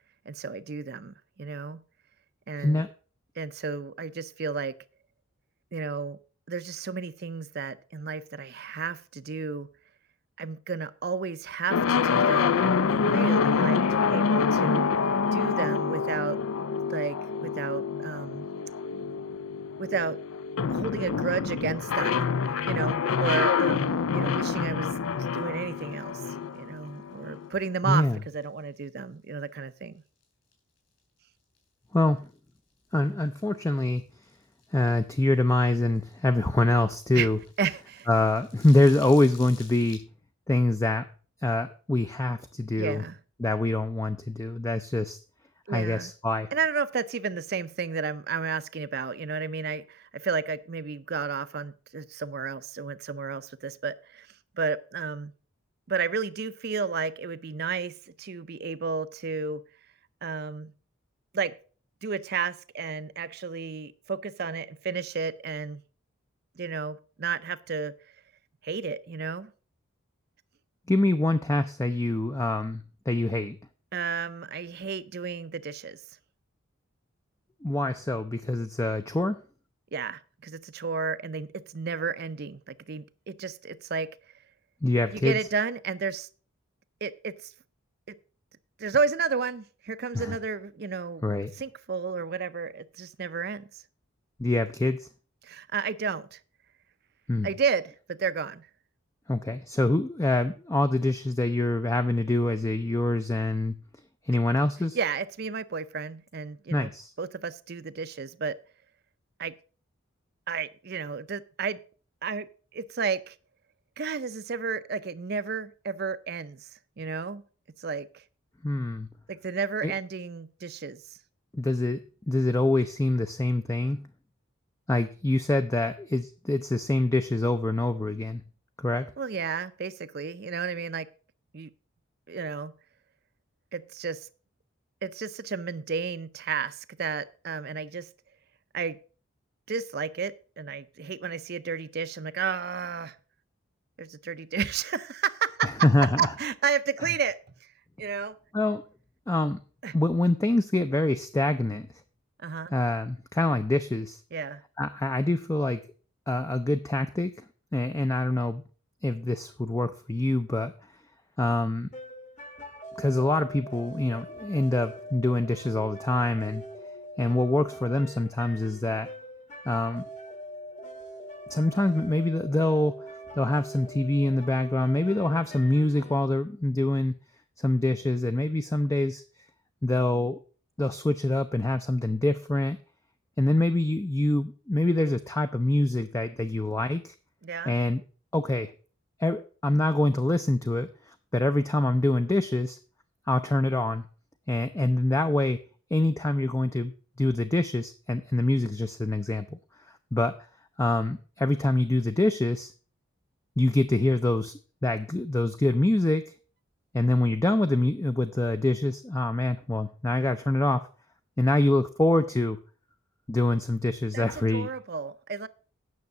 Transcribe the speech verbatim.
and so I do them, you know? And No. and so I just feel like, you know, there's just so many things that in life that I have to do. I'm gonna always have to do them, and I would really like to be able to do them without, like, without, um, without holding a grudge against them, you know, or or, you know, wishing I was doing anything else, you know, or putting them off Yeah. because I don't wanna do them, you know, that kinda thing. Well, un unfortunately, uh, to your demise and everyone else too, uh, there's always going to be things that uh, we have to do Yeah. that we don't want to do. That's just, I Yeah. guess, life. And I don't know if that's even the same thing that I'm I'm asking about, you know what I mean? I I feel like I maybe got off on to somewhere else and went somewhere else with this, but but um but I really do feel like it would be nice to be able to um like do a task and actually focus on it and finish it and you know, not have to hate it, you know? Give me one task that you um that you hate. Um I hate doing the dishes. Why so? Because it's a chore? Yeah, because it's a chore and then it's never ending. Like the it just it's like Do you have you get it kids? done and there's it it's it there's always another one. Here comes another, you know, Right. sink full or whatever. It just never ends. Do you have kids? Uh, I don't. I Hmm. did, but they're gone. Okay. So who uh, all the dishes that you're having to do, is it yours and anyone else's? Yeah, it's me and my boyfriend and you know, Nice. both of us do the dishes, but I I you know, the, I I it's like god, is this ever like it never ever ends, you know? It's like Hmm. like the never It, ending dishes. does it does it always seem the same thing? Like you said that it's it's the same dishes over and over again, correct? Well, yeah, basically, you know what I mean? Like you you know, it's just it's just such a mundane task that um and I just I dislike it and I hate when I see a dirty dish. I'm like, "Ah, there's a dirty dish." I have to clean it, you know? Well, um, when when things get very stagnant, Uh-huh. uh, kind of like dishes, Yeah. I, I I do feel like a, a good tactic, and, and I don't know if this would work for you, but um, because a lot of people, you know, end up doing dishes all the time, and and what works for them sometimes is that um, sometimes maybe th- they'll they'll have some T V in the background, maybe they'll have some music while they're doing some dishes, and maybe some days they'll they'll switch it up and have something different, and then maybe you you maybe there's a type of music that that you like, Yeah. and okay, ev- I'm not going to listen to it, but every time I'm doing dishes, I'll turn it on, and and then that way, anytime you're going to do the dishes, and, and the music is just an example, but um, every time you do the dishes, you get to hear those that g- those good music, and then when you're done with the mu- with the dishes, oh man, well now I gotta turn it off, and now you look forward to doing some dishes That's every. adorable. I like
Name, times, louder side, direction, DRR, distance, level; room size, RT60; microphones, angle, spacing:
voice 1, 0.3-1.8 2.5-2.9 3.4-4.8 5.7-6.2 6.5-9.7 10.4-14.9 15.3-16.4 16.9-18.4 19.8-20.2 20.7-24.9 25.3-26.2 26.5-28.0 28.3-30.0 37.1-37.3 37.6-38.1 42.8-43.2 45.7-46.1 46.5-54.3 54.6-55.3 55.9-59.6 60.2-60.7 61.3-61.6 62.0-65.8 66.6-67.9 68.6-69.5 73.9-76.0 79.9-84.1 85.1-86.3 87.0-87.5 88.1-88.2 88.8-91.2 91.6-93.8 95.4-96.4 97.4-98.7 104.9-106.9 107.2-108.6 109.4-109.5 110.5-111.8 112.2-113.4 114.0-116.7 117.0-117.4 117.8-118.2 119.3-121.0 129.2-131.1 131.5-131.7 132.3-132.7 133.7-134.3 135.0-138.1 138.7-139.0 139.7-143.2 144.0-147.4 148.0-148.4 149.8-149.9 152.4-152.7 154.3-154.6 187.4-187.7 214.1-214.3 214.5-215.5, right 5 dB, 45° right, 16 dB, 0.5 m, -32 dB
voice 2, 2.6-2.9 27.8-28.2 31.9-32.3 32.9-34.0 34.7-37.4 38.1-40.0 40.5-41.1 41.4-43.0 43.4-45.2 45.7-46.5 70.9-73.6 77.6-79.4 84.8-85.4 90.1-90.4 91.2-91.5 94.4-95.1 97.3-97.5 99.3-103.7 104.2-105.0 106.7-107.1 118.6-119.1 119.8-119.9 121.5-124.1 124.9-128.4 128.8-129.1 145.6-146.3 147.0-147.1 148.5-148.8 149.3-149.6 149.9-151.9 152.7-154.2 154.8-155.8 156.3-157.4 157.7-158.6 159.0-160.7 161.4-161.9 163.0-166.6 167.2-169.1 169.6-170.0 171.5-173.1 173.3-177.1 177.6-179.2 179.8-180.4 180.8-182.8 183.4-187.1 187.7-188.0 188.3-188.7 189.2-192.8 193.3-194.0 194.5-195.6 195.9-196.9 197.2-199.6 199.9-200.4 200.8-202.7 203.6-206.3 206.9-210.8 211.4-212.6 213.3-214.7, left 2 dB, 15° left, 9 dB, 0.4 m, -25 dB
sound 1, 11.7-27.5, left 6 dB, 75° left, 0.4 m, -26 dB
sound 2, 24.3-28.1 28.4-29.0 29.3-29.4 29.7-31.7 31.9-40.0, left 5 dB, 60° left, 4.1 m, -53 dB
sound 3, 161.9-176.2, equal, 35° left, 1.2 m, -43 dB
9.5 x 6.4 x 6.0 m, 0.39 s
head